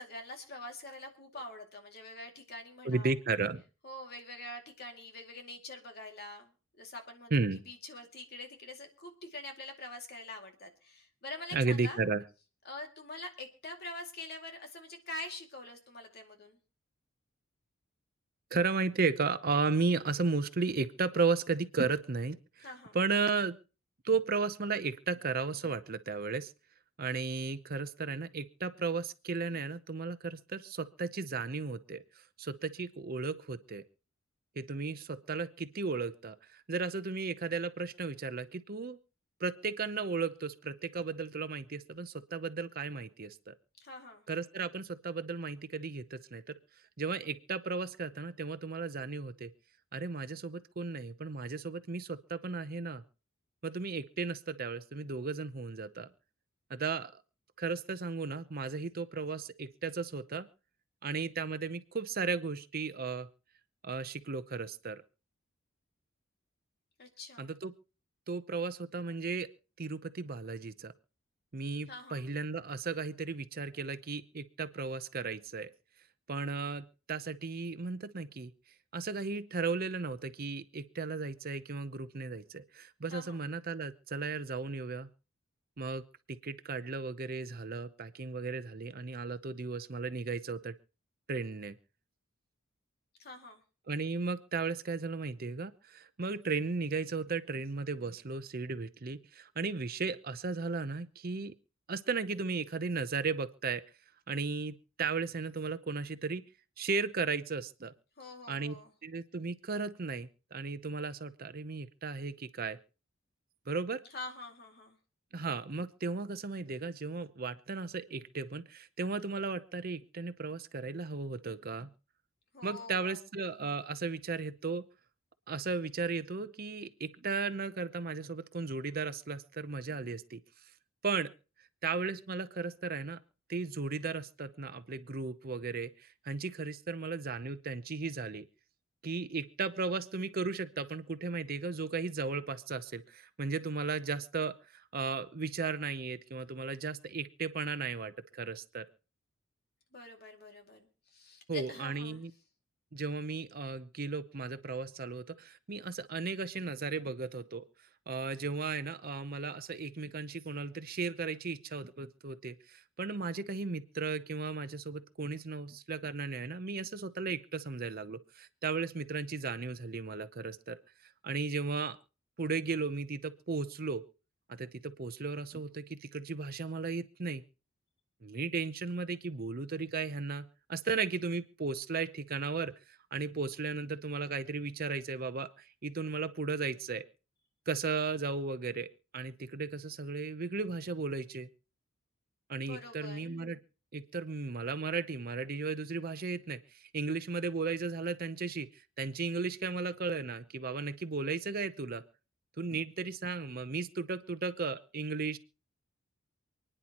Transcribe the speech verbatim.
सगळ्यांनाच प्रवास करायला खूप आवडतं. म्हणजे वेगवेगळ्या ठिकाणी म्हणा अगदी खरं. हो, वेगवेगळ्या ठिकाणी, वेगवेगळे नेचर बघायला. जसं आपण म्हणतो, की हं. बीचवरती इकडे-तिकडे असं खूप ठिकाणी आपल्याला प्रवास करायला आवडतात. बरं मला एक अगदी सांगा, खरं. अ, तुम्हाला एकटा प्रवास केल्यावर असं म्हणजे काय शिकवलंस तुम्हाला त्यामधून? खरं माहिती आहे का? अ, मी असं मोस्टली एकटा प्रवास कधी करत नाही. हां, हां. पण अ, तो प्रवास मला एकटा करावासं वाटलं त्यावेळेस. आणि खरंच तर आहे ना, एकटा प्रवास केल्याने आहे ना, तुम्हाला खरंच तर स्वतःची जाणीव होते. स्वतःची एक ओळख होते. की तुम्ही स्वतःला किती ओळखता. जर असं तुम्ही एखाद्याला प्रश्न विचारला, की "तू प्रत्येकांना ओळखतोस, प्रत्येकाबद्दल तुला माहिती असतं, पण स्वतःबद्दल काय माहिती असतं?" हां, हां. खरंच तर आपण स्वतःबद्दल माहिती कधी घेतच नाही. तर जेव्हा एकटा प्रवास करता ना, तेव्हा तुम्हाला जाणीव होते, "अरे, माझ्यासोबत कोण नाही, पण माझ्यासोबत मी स्वतः पण आहे ना." मग तुम्ही एकटे नसता त्यावेळेस, तुम्ही दोघं जण होऊन जाता. आता खरंच तर सांगू ना, माझाही तो प्रवास एकट्याचाच होता आणि त्यामध्ये मी खूप साऱ्या गोष्टी अ, अ, शिकलो खरंच तर. अच्छा. आता तो तो प्रवास होता म्हणजे तिरुपती बालाजीचा. मी हां, हां. पहिल्यांदा असा काहीतरी विचार केला, की एकटा प्रवास करायचा आहे. पण अ, त्यासाठी म्हणतात ना, की असं काही ठरवलेलं नव्हतं, की एकट्याला जायचं आहे किंवा ग्रुपने जायचं आहे. बस हां, असं हां. मनात आलं, चला यार जाऊन येऊया. मग तिकीट काढलं वगैरे झालं, पॅकिंग वगैरे झाली आणि आला तो दिवस मला निघायचं होतं ट्रेनने. हां, हां. आणि मग त्यावेळेस काय झालं माहिती आहे का? मग ट्रेन निघायचं होतं, ट्रेनमध्ये बसलो, सीट भेटली आणि विषय असा झाला ना, की असतं ना, की तुम्ही एखादे नजारे बघताय आणि त्यावेळेस आहे ना, तुम्हाला कोणाशी तरी शेअर करायचं असतं हो, हो, आणि हो. ते तुम्ही करत नाही आणि तुम्हाला असं वाटतं, "अरे, मी एकटा आहे की काय?" बरोबर? हां, हां, हां, हां. हां, मग तेव्हा कसं माहिती का, जेव्हा वाटतं ना असं एकटेपण, तेव्हा तुम्हाला वाटतं, "अरे, एकट्याने प्रवास करायला हवं होतं का?" मग त्यावेळेस हो. अ, असा विचार येतो असा विचार येतो, की एकटा न करता माझ्यासोबत कोण जोडीदार असला असता तर मजा आली असती. पण त्यावेळेस मला खरंच तर आहे ना, ते जोडीदार असतात ना, आपले ग्रुप वगैरे, ह्यांची खरीच तर मला जाणीव त्यांचीही झाली, की एकटा प्रवास तुम्ही करू शकता, पण कुठे माहिती का, जो काही जवळपासचा असेल. म्हणजे तुम्हाला जास्त अ, विचार नाही आहेत किंवा तुम्हाला जास्त एकटेपणा नाही वाटत खरंच तर. बरोबर, बरोबर. हो ते हां, हां. आणि जेव्हा मी अ, गेलो माझा प्रवास चालू होता, मी असं अनेक असे नजारे बघत होतो. अ, जेव्हा आहे ना अ, मला असं एकमेकांशी कोणाला तरी शेअर करायची इच्छा होत होत होते. पण माझे काही मित्र किंवा माझ्यासोबत कोणीच नसल्या कारणाने आहे ना, मी असं स्वतःला एकटं समजायला लागलो. त्यावेळेस मित्रांची जाणीव झाली मला खरंच तर. आणि जेव्हा पुढे गेलो मी तिथं पोहोचलो. आता तिथं पोहोचल्यावर असं होतं, की तिकडची भाषा मला येत नाही. मी टेन्शनमध्ये की बोलू तरी काय ह्यांना? असतं ना, की तुम्ही पोहोचलाय ठिकाणावर आणि पोहोचल्यानंतर तुम्हाला काहीतरी विचारायचंय, "बाबा, इथून मला पुढं जायचंय. कसं जाऊ?" वगैरे. आणि तिकडे कसं सगळे वेगळी भाषा बोलायचे आणि एकतर मी बरोबर. मरा एकतर मला मराठी, मराठीशिवाय दुसरी भाषा येत नाही. इंग्लिशमध्ये बोलायचं झालं त्यांच्याशी, त्यांची इंग्लिश काय मला कळेना, की "बाबा, नक्की बोलायचं काय तुला? तू नीट तरी सांग." मग मीच तुटक-तुटक इंग्लिश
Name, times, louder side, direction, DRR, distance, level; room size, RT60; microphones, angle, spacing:
voice 1, 0.0-3.1 3.8-6.5 6.8-7.3 7.7-12.0 12.6-16.6 22.6-23.0 43.8-44.2 67.0-67.5 71.9-72.3 83.1-83.4 93.2-93.6 108.2-108.9 114.1-115.0 122.5-123.2 149.9-152.2 192.7-193.3, left 2 dB, 50° left, 3 dB, 2.4 m, -45 dB
voice 2, 2.8-3.6 7.3-7.6 11.5-12.2 18.5-22.7 22.9-23.6 24.0-26.5 27.0-32.0 32.4-33.8 34.6-39.0 39.4-43.5 44.3-46.5 47.0-49.5 49.9-53.0 53.6-56.1 56.7-57.1 57.6-60.5 61.0-63.3 63.8-65.0 67.4-67.7 68.3-69.5 69.8-70.9 71.5-75.7 76.3-78.5 78.9-85.1 85.8-90.7 91.3-91.7 93.9-101.5 101.9-103.8 104.3-106.4 106.8-107.9 108.5-108.8 109.0-112.8 113.7-114.0 115.3-121.9 122.6-124.9 125.5-130.4 131.0-131.3 131.8-133.2 133.5-135.9 136.2-138.5 139.0-148.9 151.5-152.3 152.9-157.7 158.1-170.8 171.2-172.0 172.4-174.0 174.5-177.4 178.2-187.0 187.7-191.5 192.5-193.6 193.9-198.7 199.0-202.0 202.6-205.4, right 4 dB, 50° right, 12 dB, 0.7 m, -35 dB
28.0 x 10.0 x 3.0 m, 0.34 s
head